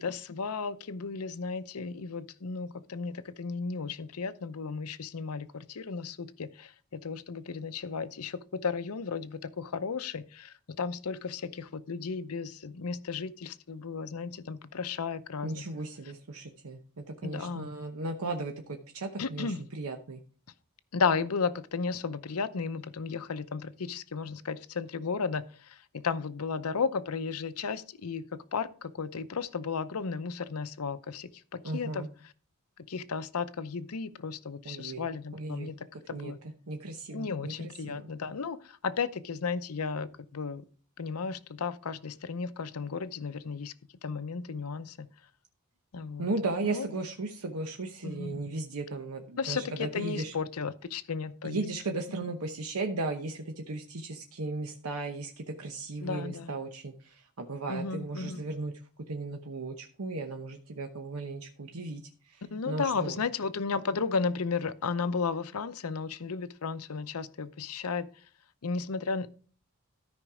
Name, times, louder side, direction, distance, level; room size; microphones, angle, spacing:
voice 1, 0.0-15.6 17.2-17.7 19.2-19.6 20.9-32.1 32.8-35.8 36.1-36.4 37.1-40.6 41.0-43.7 44.0-45.1 45.9-46.3 46.6-46.9 48.0-48.3 49.4-51.6 52.1-52.2 56.0-56.5 57.7-58.4 62.5-68.1 68.6-69.3, left 5 dB, 85° left, 0.7 m, -34 dB
voice 2, 15.4-20.2 31.6-32.1 34.6-35.7 36.1-38.1 46.2-50.3 51.4-58.7 59.1-62.0 62.3-63.2, right 2 dB, 85° right, 0.9 m, -36 dB
13.0 x 5.3 x 4.8 m
head